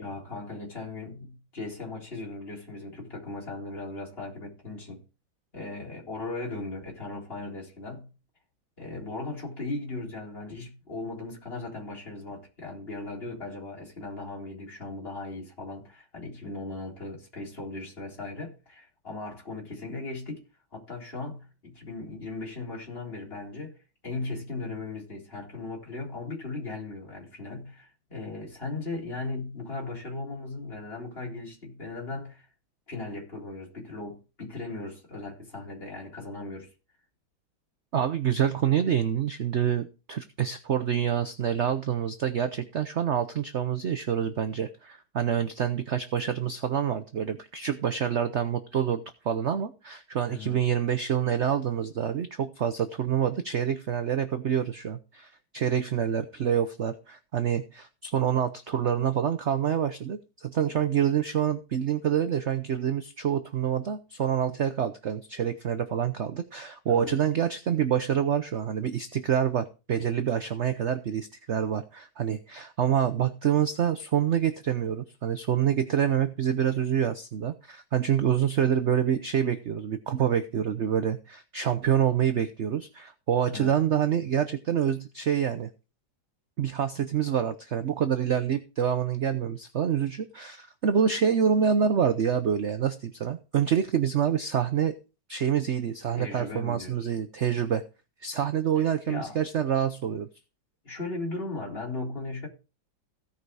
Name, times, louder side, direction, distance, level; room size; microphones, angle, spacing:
voice 1, 0.0-5.0 5.5-8.1 8.8-20.4 20.7-23.8 24.0-32.5 32.9-36.7 50.3-50.6 66.9-67.1 83.5-83.7 96.1-97.0 98.8-99.4 100.8-102.5, left 2 dB, 30° left, 4.2 m, -37 dB
voice 2, 37.9-85.7 86.6-94.9 95.3-97.8 98.2-100.3, right 8 dB, 65° right, 0.7 m, -27 dB
16.5 x 5.6 x 4.8 m
omnidirectional pair, 2.2 m